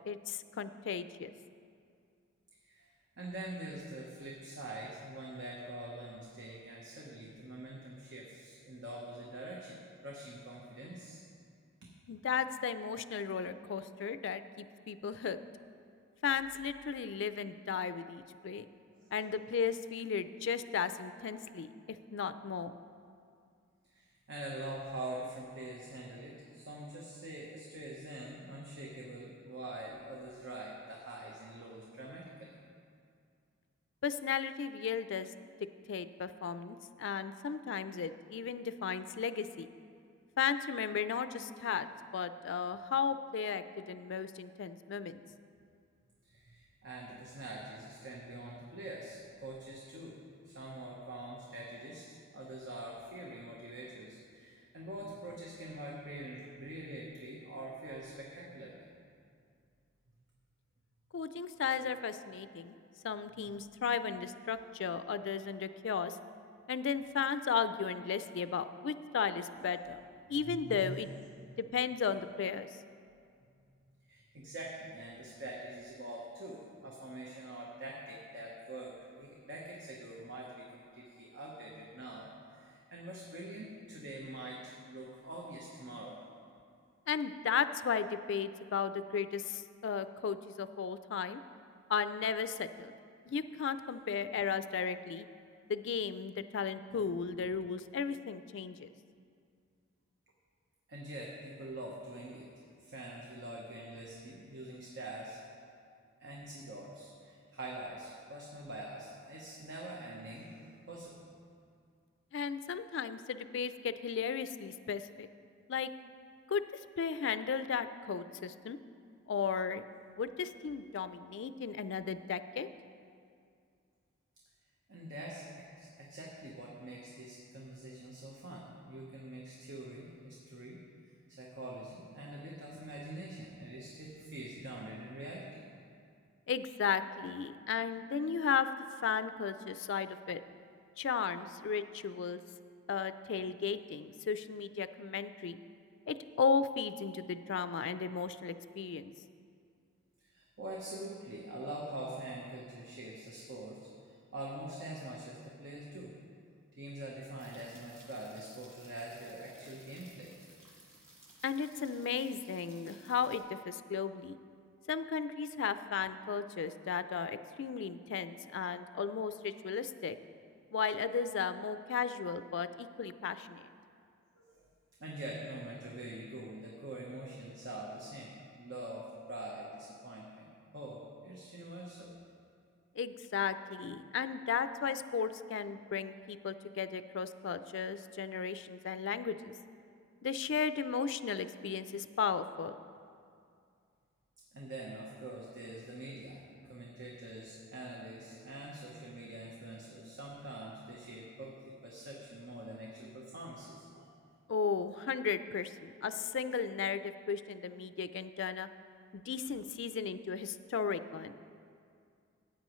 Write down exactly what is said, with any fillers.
It's contagious. And then there's the flip side, one bad call, one mistake, and suddenly the momentum shifts in the opposite direction, crushing confidence. That's the emotional roller coaster that keeps people hooked. Fans literally live and die with each play, and the players feel it just as intensely, if not more. And I love how different players handle it. Some just say stay zen, unshakable, while others ride the highs and lows dramatically. Personality really does dictate performance, and sometimes it even defines legacy. Fans remember not just stats, but uh, how a player acted in most intense moments. And the personalities extend beyond the players. Coaches too. Some are calm strategists, others are fiery motivators, and both approaches can work brilliant- brilliantly or fail spectacularly. Coaching styles are fascinating. Some teams thrive under structure, others under chaos, and then fans argue endlessly about which style is better, even though it depends on the players. Exactly, and the strategies evolve too. A formation or tactic that worked de- decades ago might be completely outdated now, and what's brilliant today might look obvious tomorrow. And that's why debates about the greatest uh, coaches of all time are never settled. You can't compare eras directly. The game, the talent pool, the rules, everything changes. And yet, people love doing it. Fans will argue endlessly, using stats, anecdotes, highlights, personal bias. It's never ending puzzle. And sometimes the debates get hilariously specific. Like, could this player handle that code system? Or would this team dominate in another decade? And that's ex- exactly what makes this conversation so fun. You can mix theory, history, psychology, and a bit of imagination, and it still feels grounded in reality. Exactly. And then you have the fan culture side of it charms, rituals, uh, tailgating, social media commentary. It all feeds into the drama and emotional experience. Oh, absolutely. I love how fan culture shapes the sports almost as much as the players do. Teams are defined as much by the supporters as their actual gameplay. And it's amazing how it differs globally. Some countries have fan cultures that are extremely intense and almost ritualistic, while others are more casual but equally passionate. And yet, no matter where you go, the core emotions are the same love, pride, disappointment, hope. It's universal. Exactly. And that's why sports can bring people together across cultures, generations, and languages. The shared emotional experience is powerful. And then, of course, there's the media commentators, analysts, and social media influencers. Sometimes they shape public perception more than actual performances. Oh, one hundred percent. A single narrative pushed in the media can turn a decent season into a historic one.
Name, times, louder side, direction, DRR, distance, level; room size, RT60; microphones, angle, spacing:
voice 1, 0.1-1.3 12.1-15.4 16.2-18.6 19.1-22.7 34.0-35.3 35.9-39.7 40.4-41.9 42.1-45.2 61.1-62.7 63.0-66.2 66.7-70.0 70.3-71.1 71.6-72.7 87.1-91.4 91.9-92.9 93.3-95.3 95.7-98.9 112.3-115.3 115.7-115.9 116.5-116.6 117.0-118.8 119.3-119.8 120.1-122.7 136.5-138.7 139.0-140.4 141.0-142.4 142.9-145.6 146.1-149.1 161.4-164.4 164.9-170.2 170.7-173.6 183.0-189.5 190.2-192.8 204.5-208.7 209.1-211.4, left 6 dB, 65° left, 13 dB, 0.4 m, -35 dB
voice 2, 3.2-11.2 19.0-19.2 23.9-32.5 46.2-50.2 50.4-58.9 70.5-71.1 74.1-86.2 96.9-97.1 100.9-102.5 102.8-105.4 106.2-111.2 124.9-130.8 131.3-135.6 150.2-156.2 156.8-160.3 174.3-174.6 175.0-182.1 194.5-201.5 201.8-204.2 209.4-209.6, right 1 dB, 65° right, -2 dB, 1.0 m, -45 dB
sound 1, 157.4-163.4, right 1 dB, 15° right, 1.7 m, -59 dB
15.0 x 8.8 x 3.1 m, 2.3 s
head